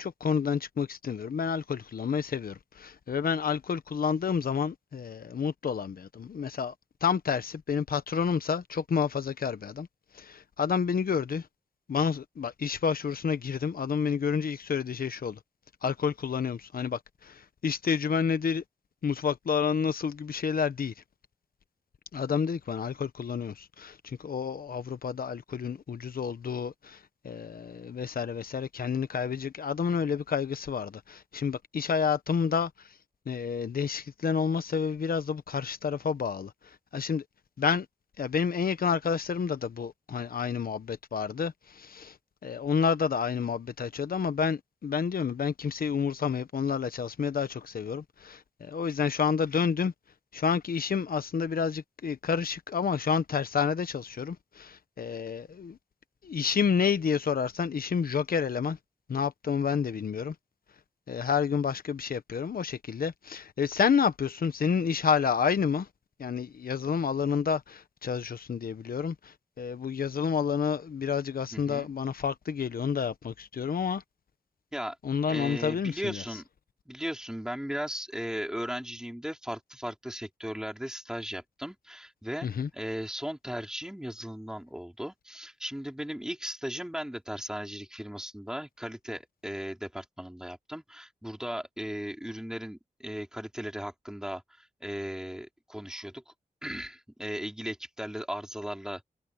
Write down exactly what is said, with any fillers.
çok konudan çıkmak istemiyorum. Ben alkol kullanmayı seviyorum. Ve ben alkol kullandığım zaman eee, mutlu olan bir adam. Mesela tam tersi benim patronumsa çok muhafazakar bir adam. Adam beni gördü. Bana bak, iş başvurusuna girdim. Adam beni görünce ilk söylediği şey şu oldu. Alkol kullanıyor musun? Hani bak, iş tecrüben nedir? Mutfakla aran nasıl gibi şeyler değil. Adam dedi ki bana alkol kullanıyor musun? Çünkü o Avrupa'da alkolün ucuz olduğu eee, vesaire vesaire kendini kaybedecek adamın öyle bir kaygısı vardı. Şimdi bak, iş hayatımda eee, değişikliklerin olma sebebi biraz da bu karşı tarafa bağlı. Ha şimdi ben, ya benim en yakın arkadaşlarımda da bu hani aynı muhabbet vardı. E, onlarda da aynı muhabbet açıyordu ama ben ben diyorum ya, ben kimseyi umursamayıp onlarla çalışmayı daha çok seviyorum. E, o yüzden şu anda döndüm. Şu anki işim aslında birazcık e, karışık ama şu an tersanede çalışıyorum. E, işim ne diye sorarsan işim joker eleman. Ne yaptığımı ben de bilmiyorum. E, her gün başka bir şey yapıyorum. O şekilde. E, sen ne yapıyorsun? Senin iş hala aynı mı? Yani yazılım alanında çalışıyorsun diye biliyorum. E, bu yazılım alanı birazcık Hı aslında hı. bana farklı geliyor. Onu da yapmak istiyorum ama Ya ondan e, anlatabilir misin biraz? biliyorsun biliyorsun ben biraz e, öğrenciliğimde farklı farklı sektörlerde staj yaptım Hı ve hı. e, son tercihim yazılımdan oldu. Şimdi benim ilk stajım ben de tersanecilik firmasında kalite e, departmanında yaptım. Burada e, ürünlerin e, kaliteleri hakkında e, konuşuyorduk. E, ilgili ekiplerle arızalarla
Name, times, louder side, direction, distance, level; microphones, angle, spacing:
voice 1, 0.0-6.7 7.0-9.9 10.1-11.5 11.9-15.4 15.8-18.6 19.0-20.9 22.1-32.9 33.3-37.2 37.6-37.9 38.2-42.2 42.4-49.9 50.3-55.8 56.2-58.8 59.1-60.3 61.1-65.9 66.2-74.0 75.0-76.2 82.4-82.7, left 6 dB, 75° left, 1.0 m, -29 dB
voice 2, 71.5-71.9 74.7-75.0 75.3-76.4 76.9-82.5 82.7-96.2 96.6-99.1, equal, 5° right, 3.9 m, -37 dB
wide cardioid pair, 115°, 15 cm